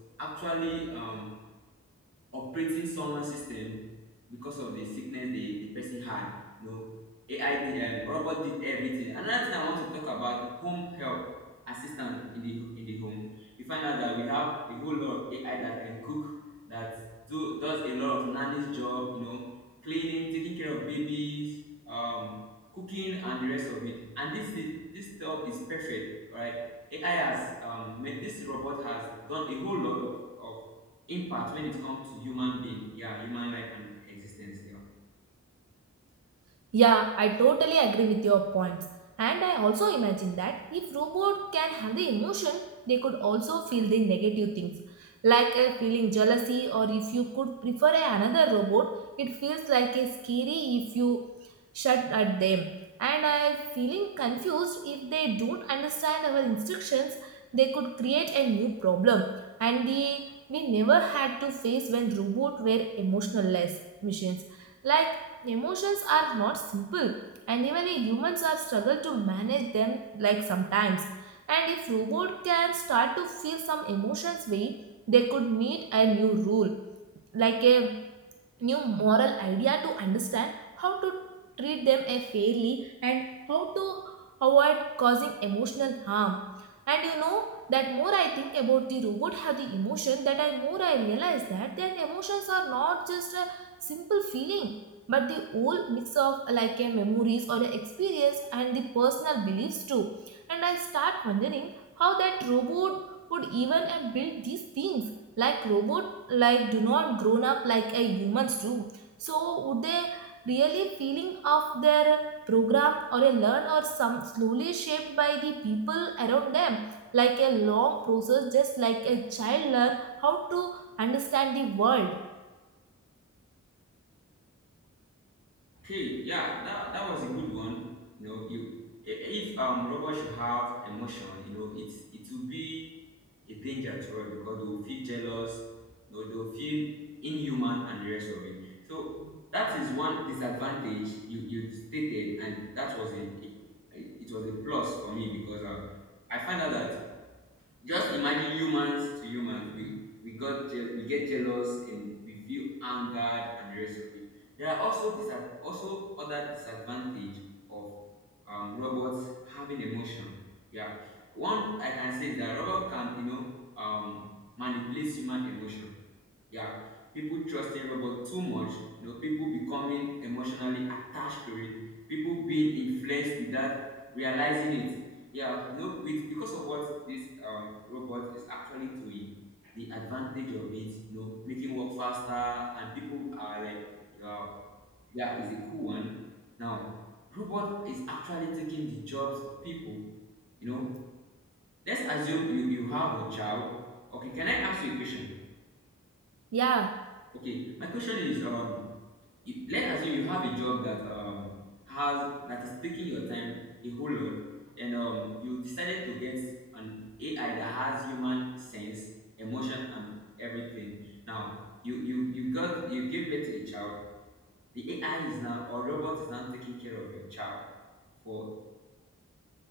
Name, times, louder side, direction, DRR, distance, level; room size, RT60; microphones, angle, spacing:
voice 1, 0.2-1.3 2.3-3.9 4.3-6.9 7.3-11.3 11.7-16.3 16.7-19.5 19.8-21.6 21.9-22.4 22.7-30.6 31.1-34.9 125.8-128.8 129.0-132.8 133.5-135.6 136.1-136.9 137.2-139.2 139.5-143.5 143.9-145.9 146.3-147.1 147.8-154.3 154.6-157.4 157.7-157.9 158.5-160.4 160.7-165.9 166.5-166.9 167.1-171.8 172.1-175.0 175.3-179.3 179.6-183.8 184.1-184.6 185.1-186.2 186.6-186.9 187.3-190.1 190.6-190.9 191.9-195.3 197.3-198.9 199.4-204.4 204.8-206.5 206.7-209.1 209.4-214.0 214.7-217.6 218.2-218.4, equal, 60° right, -6 dB, 2.4 m, -34 dB
voice 2, 36.7-51.3 51.7-59.3 59.6-67.2 67.5-74.8 75.1-76.8 77.3-78.0 78.6-81.2 81.6-86.5 86.9-94.8 95.1-101.7 102.0-103.0 103.3-105.1 105.4-108.9 109.2-116.9 117.1-122.2 196.5-197.0, right 7 dB, 90° right, 8 dB, 0.3 m, -27 dB
7.5 x 4.2 x 5.0 m, 1.3 s
head